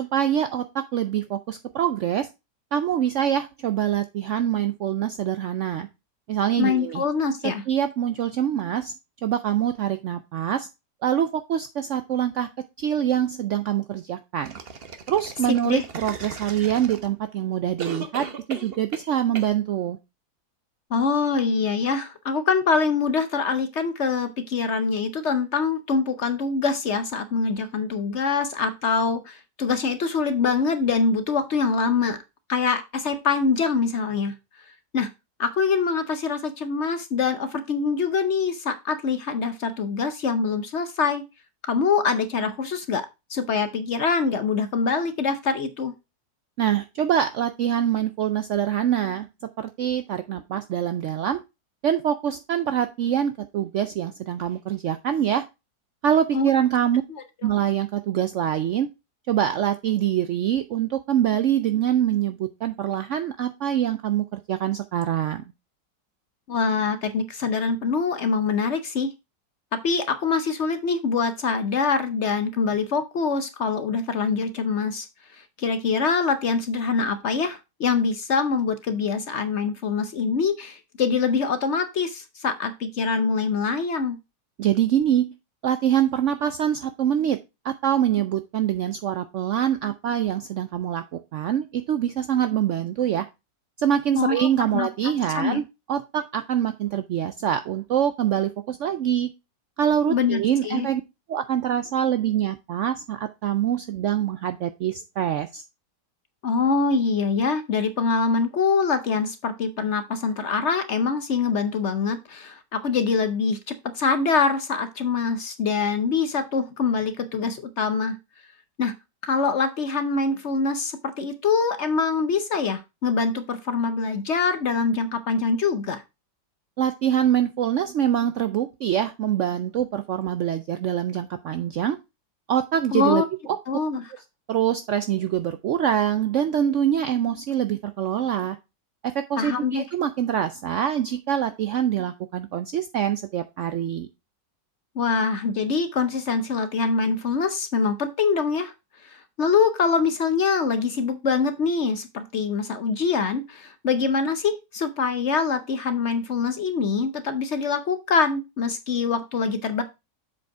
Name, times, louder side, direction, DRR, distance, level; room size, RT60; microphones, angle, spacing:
voice 1, 0.0-2.3 2.7-5.9 6.3-7.0 7.4-8.9 9.2-10.7 11.0-12.5 12.8-14.5 15.1-20.0 46.6-49.3 49.6-51.4 51.8-55.4 56.0-57.0 57.4-58.9 59.3-65.4 84.6-85.3 85.6-87.4 87.6-93.3 93.8-95.6 95.9-99.3 99.8-101.0 101.3-105.6 126.8-132.0 132.5-133.2 134.5-138.6 139.0-144.1, right 10 dB, 90° right, 9 dB, 0.6 m, -24 dB
voice 2, 6.6-7.6 15.5-15.8 20.9-32.2 32.5-34.3 34.9-35.1 35.4-41.2 41.7-45.9 56.3-56.5 66.5-69.1 69.7-75.1 75.4-84.2 94.2-94.9 95.3-95.6 100.1-100.9 106.4-118.1 118.8-118.9 119.2-126.0 132.9-133.2 133.7-134.0 139.4-139.8 145.0-148.7 149.1-159.8, left 5 dB, 60° left, 10 dB, 0.7 m, -24 dB
sound 1, 14.4-17.3 17.8-19.1 19.3-19.5, right 5 dB, 40° right, 1.0 m, -37 dB
7.4 x 5.1 x 4.5 m, 0.25 s
omnidirectional pair, 1.9 m